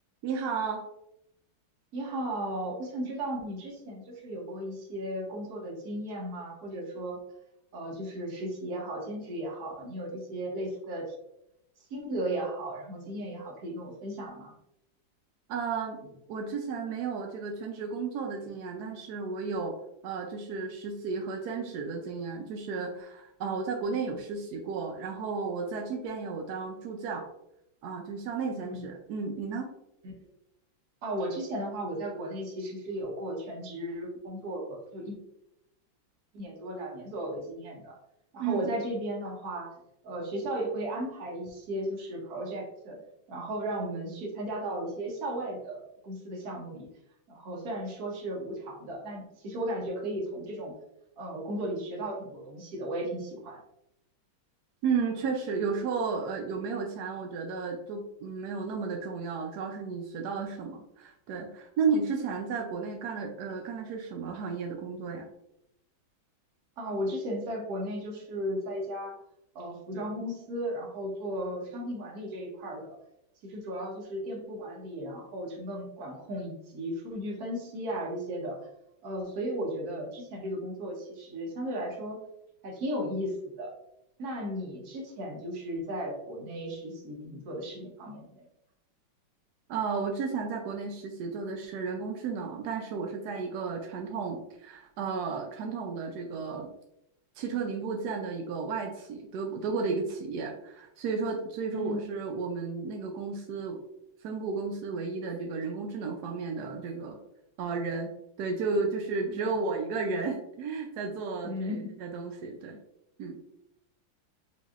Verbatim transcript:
你好。你好，我想知道你之前就是有过一些工作的经验吗？或者说，呃，就是实习也好，兼职也好，你有这些类似的体心得也好，然后经验也好，可以跟我分享吗？呃，我之前没有这个全职工作的经验，但是我有呃，就是实习和兼职的经验。就是呃，我在国内有实习过，然后我在这边有当助教，啊、就是校内兼职。嗯，你呢？嗯。啊，我之前的话，我在国内其实是有过全职工作过，就一一年多、两年左右的经验的。然后我在嗯这边的话，呃，学校也会安排一些就是 project，然后让我们去参加到一些校外的公司的项目里。然后虽然说是无偿的，但其实我感觉可以从这种呃工作里学到挺多东西的，我也挺喜欢。嗯，确实，有时候呃，有没有钱，我觉得都嗯没有那么的重要，主要是你学到了什么。对，那你之前在国内干的呃干的是什么行业的工作呀？啊，我之前在国内就是在一家呃服装公司，然后做商品管理这一块儿的。其实主要就是店铺管理，然后成本管控以及数据分析啊这些的。呃，所以我觉得之前这个工作其实相对来说还挺有意思的。那你之前就是在国内实习，你做的是哪方面的内容？呃，我之前在国内实习做的是人工智能，但是我是在一个传统，呃，传统的这个汽车零部件的一个外企，德国德国的一个企业，所以说，所以说我嗯是我们那个公司分部公司唯一的这个人工智能方面的这个呃人，对，就就是只有我一个人在做这这嗯。些东西，对，嗯。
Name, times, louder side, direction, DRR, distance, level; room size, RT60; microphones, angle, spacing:
voice 1, 0.2-0.8 15.5-16.0 16.3-19.8 20.0-27.2 27.8-29.7 38.4-38.7 54.8-65.3 89.7-96.7 97.4-103.8 104.2-107.2 107.6-108.1 108.4-112.8 113.2-113.4, right 5 dB, 75° right, 1 dB, 0.9 m, -33 dB
voice 2, 1.9-7.2 7.7-11.2 11.9-14.5 28.7-28.8 30.0-30.3 31.0-35.2 36.3-38.0 38.3-39.7 40.0-43.0 43.3-46.9 47.3-50.7 51.2-53.6 66.8-69.2 69.5-73.0 73.4-78.6 79.0-82.2 82.6-83.7 84.2-88.5 101.7-102.1 109.3-109.5 111.4-111.9, right 1 dB, 55° right, 0 dB, 1.3 m, -35 dB
6.1 x 2.6 x 2.4 m, 0.82 s
omnidirectional pair, 2.1 m